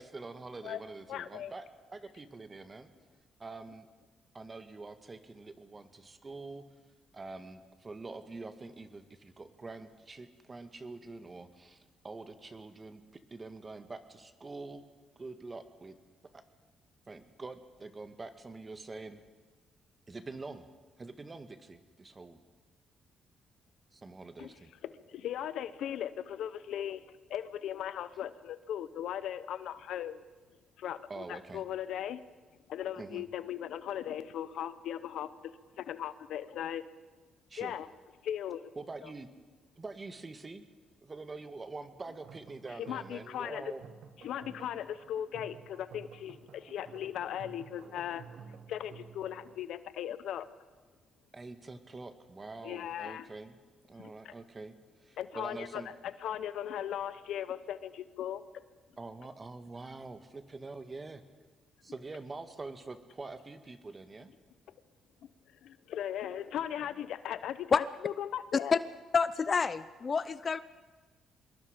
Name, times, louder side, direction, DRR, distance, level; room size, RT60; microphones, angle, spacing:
voice 1, 0.0-1.7 1.9-2.9 3.4-3.9 4.3-6.7 7.1-14.8 15.1-16.0 16.3-16.4 17.1-19.2 20.1-20.7 21.0-22.4 23.9-24.7 31.1-31.6 33.0-33.3 37.5-37.8 38.7-39.3 39.8-40.6 41.0-43.8 51.3-53.6 53.9-54.7 55.0-55.9 59.0-61.2 61.8-64.3, right 3 dB, 25° right, 9 dB, 1.7 m, -45 dB
voice 2, 1.1-1.5 24.4-24.6 24.8-30.2 30.8-32.2 32.7-36.8 37.6-37.9 38.2-38.6 42.8-43.7 44.2-48.2 48.7-50.5 52.6-53.3 54.0-54.3 55.2-58.4 65.6-68.7, left 10 dB, 75° left, 14 dB, 0.9 m, -38 dB
sound 1, 42.1-49.7, right 6 dB, 70° right, 2.0 m, -53 dB
voice 3, 69.1-70.6, left 5 dB, 40° left, 15 dB, 0.6 m, -28 dB
25.0 x 21.5 x 5.2 m, 1.4 s
cardioid pair, 90°, 0 cm